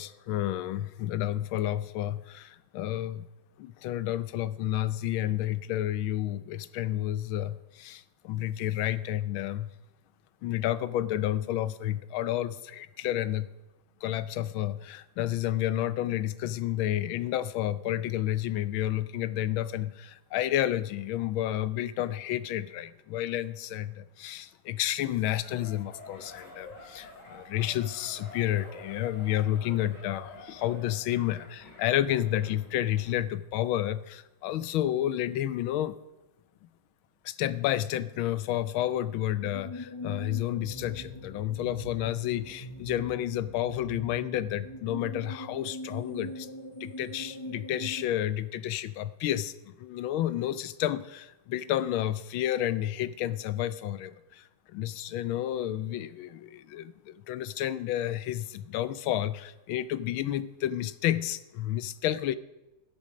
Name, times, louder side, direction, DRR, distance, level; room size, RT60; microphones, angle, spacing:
voice 1, 0.0-3.3 3.6-9.7 10.4-13.5 14.0-36.0 37.2-46.5 46.7-62.3, left 12 dB, 85° left, 16 dB, 1.5 m, -30 dB
sound 1, 25.4-33.3 33.5-33.8, left 2 dB, 55° left, 4.1 m, -48 dB
sound 2, 39.4-48.0, left 1 dB, 20° left, 0.8 m, -42 dB
16.5 x 10.5 x 5.1 m, 1.0 s
omnidirectional pair, 2.2 m